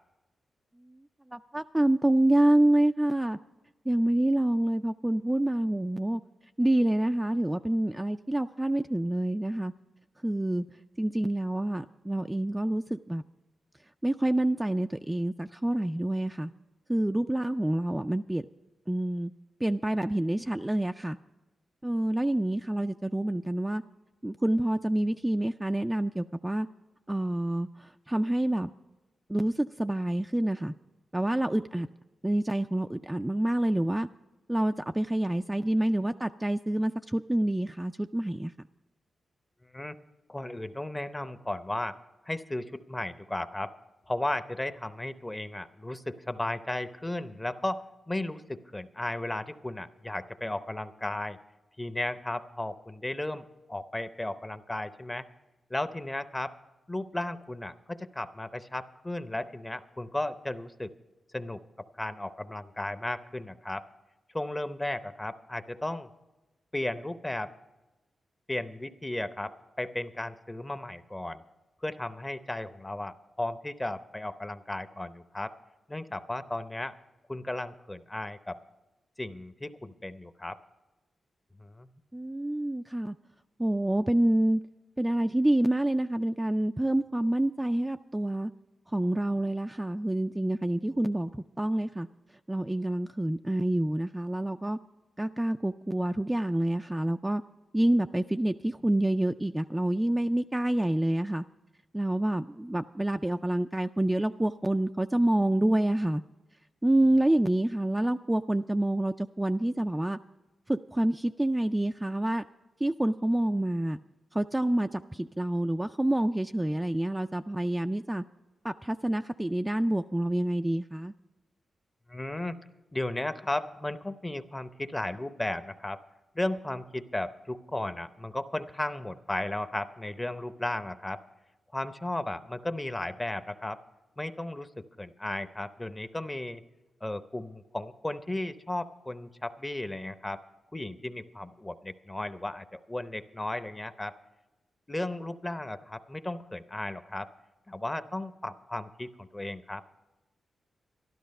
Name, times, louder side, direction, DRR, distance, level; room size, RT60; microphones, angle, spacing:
voice 1, 1.3-3.4 3.9-6.2 6.6-9.7 10.2-10.7 11.0-13.2 14.0-16.5 16.9-18.4 18.9-19.3 19.6-21.2 21.8-23.8 24.2-26.7 27.1-28.7 29.3-30.7 31.1-31.9 32.2-34.1 34.5-38.5 82.1-83.1 83.6-84.6 85.0-88.5 88.9-92.1 92.5-94.8 95.2-97.4 97.7-101.4 101.9-106.2 106.8-110.2 110.7-112.4 112.8-114.0 114.3-118.2 118.6-121.1, right 1 dB, 10° right, 7 dB, 0.3 m, -27 dB
voice 2, 40.3-42.0 42.3-43.7 44.1-51.4 51.8-55.3 55.7-56.5 56.9-60.9 61.3-61.6 62.0-63.9 64.3-66.1 66.7-67.5 68.5-71.4 71.8-75.5 75.9-76.9 77.3-78.6 79.2-80.6 81.6-81.9 122.1-122.6 122.9-126.0 126.3-131.2 131.7-133.8 134.2-136.6 137.0-140.4 140.7-144.2 144.9-147.3 147.7-149.8, left 1 dB, 15° left, 11 dB, 0.7 m, -35 dB
12.5 x 12.0 x 5.4 m, 1.1 s
cardioid pair, 75°, 0 cm